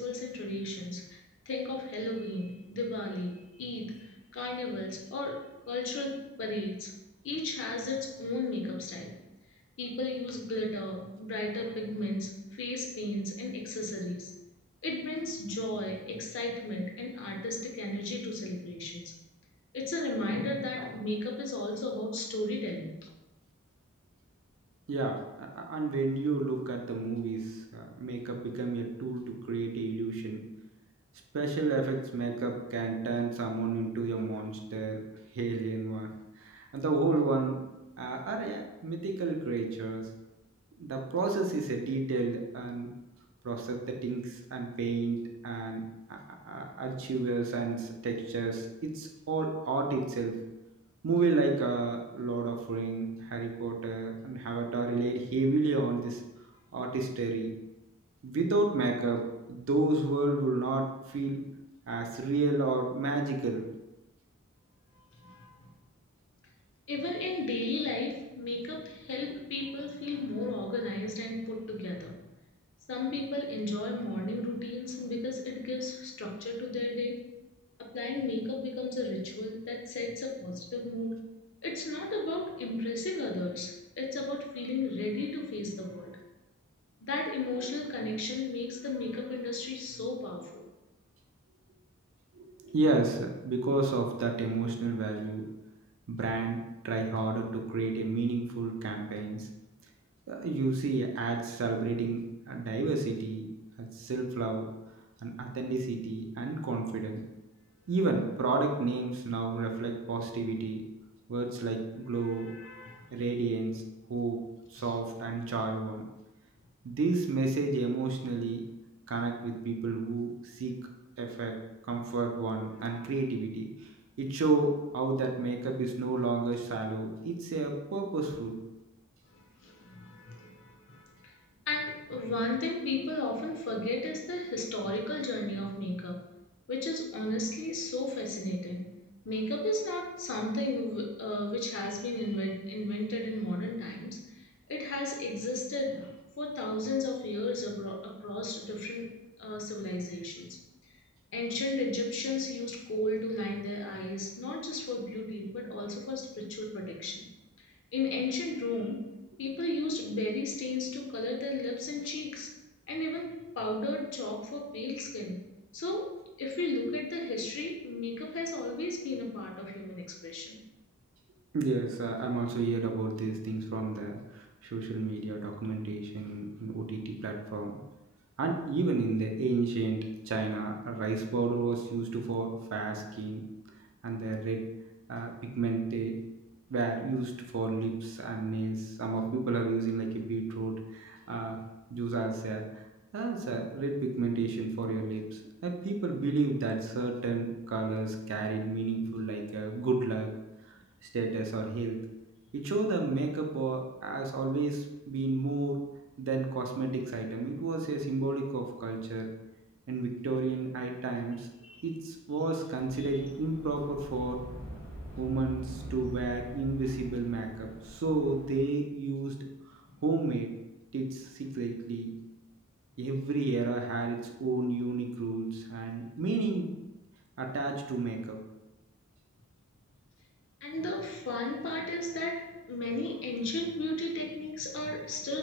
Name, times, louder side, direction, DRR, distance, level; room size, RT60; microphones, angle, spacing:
voice 1, 0.0-6.9 7.2-9.2 9.8-14.3 14.8-19.1 19.7-23.1 65.2-65.7 66.9-72.2 72.9-77.2 77.8-81.2 81.6-86.2 87.0-90.6 112.2-113.2 114.8-114.9 122.9-123.0 129.3-131.3 131.7-136.2 136.7-138.9 139.2-144.2 144.7-149.1 149.4-150.6 151.3-157.3 157.9-159.0 159.4-162.5 162.9-165.4 165.7-166.1 166.4-170.6 191.3-191.5 211.6-211.8 219.9-220.0 230.6-235.4, left 2 dB, 60° left, 1 dB, 0.5 m, -34 dB
voice 2, 24.9-30.5 31.3-35.0 35.3-36.1 36.4-37.7 38.0-40.1 40.8-42.9 43.4-45.8 46.1-46.2 46.4-50.4 51.0-56.2 56.7-57.5 58.2-59.2 59.5-61.4 61.9-63.7 87.6-87.7 92.3-95.5 96.1-99.5 100.3-103.5 103.8-104.7 105.2-107.2 107.9-110.8 111.3-112.5 113.1-113.8 114.1-114.4 114.7-116.1 116.8-118.6 119.1-120.8 121.2-121.6 121.9-123.7 124.2-128.6 171.5-177.8 178.4-183.4 184.0-184.7 185.1-186.2 186.7-191.6 191.9-192.8 193.1-200.3 201.0-202.0 202.5-205.8 206.2-209.3 209.9-211.5 211.8-214.4 215.2-219.3 220.0-220.5 220.9-222.1 223.0-226.7 227.4-228.4, right 3 dB, 70° right, 3 dB, 0.4 m, -31 dB
sound 1, 212.7-218.6, right 1 dB, 75° left, 1.3 m, -44 dB
2.9 x 2.1 x 3.0 m, 0.99 s
head